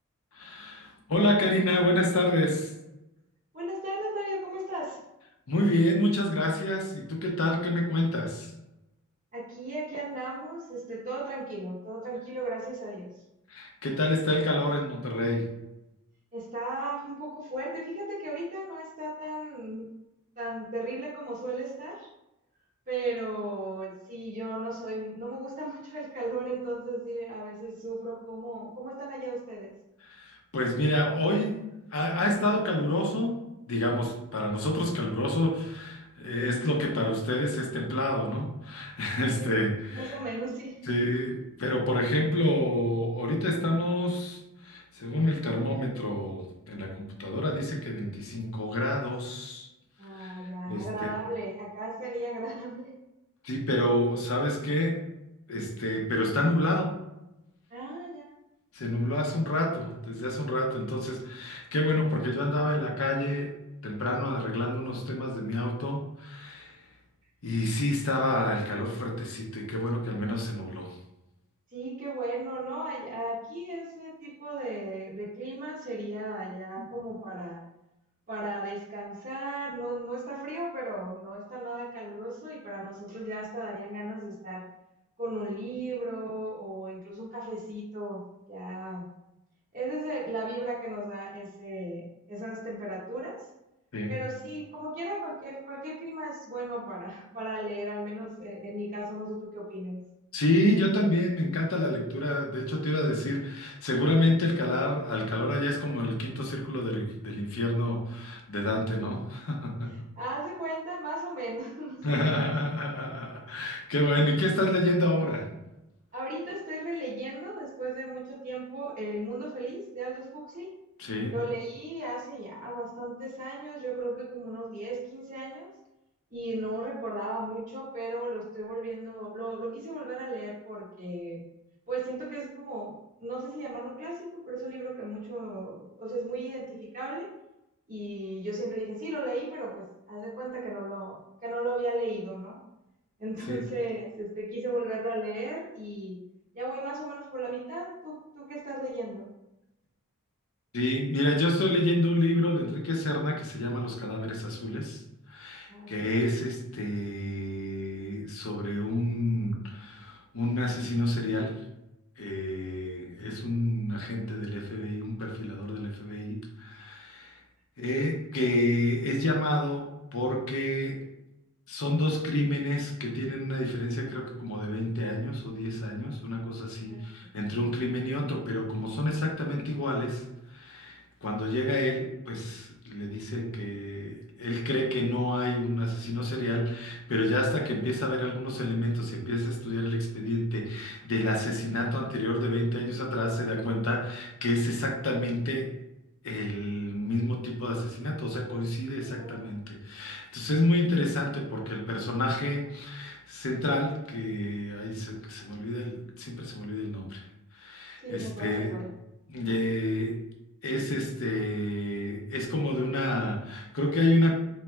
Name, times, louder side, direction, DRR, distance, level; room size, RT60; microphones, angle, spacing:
voice 1, 0.3-2.7 5.5-8.5 13.5-15.5 30.1-31.6 31.9-33.3 33.7-40.2 40.9-49.7 50.1-50.3 50.7-51.1 53.4-55.0 55.5-57.0 58.7-63.5 63.8-66.8 67.4-70.9 93.9-94.1 100.3-109.9 112.0-115.5 121.0-121.3 143.5-143.6 150.7-155.0 155.3-161.6 162.2-167.4 167.8-171.0 171.7-180.2 180.5-195.7 196.2-207.2 207.5-208.7 209.3-210.2 210.6-214.3, left 1 dB, 70° left, 1 dB, 0.8 m, -29 dB
voice 2, 3.5-5.0 9.3-13.2 16.3-19.9 20.4-22.1 22.9-29.7 36.3-36.5 39.3-39.6 39.9-40.8 50.0-52.9 57.7-58.3 71.7-77.6 78.3-84.7 85.2-89.1 89.7-93.4 94.1-100.1 109.9-112.4 116.1-120.7 121.3-125.7 126.3-131.4 131.9-137.3 137.9-142.6 143.2-146.2 146.5-149.3 155.7-156.1 176.9-177.1 199.0-199.6 208.0-208.9, right 1 dB, 40° right, -4 dB, 0.9 m, -36 dB
4.4 x 3.2 x 2.3 m, 0.89 s
head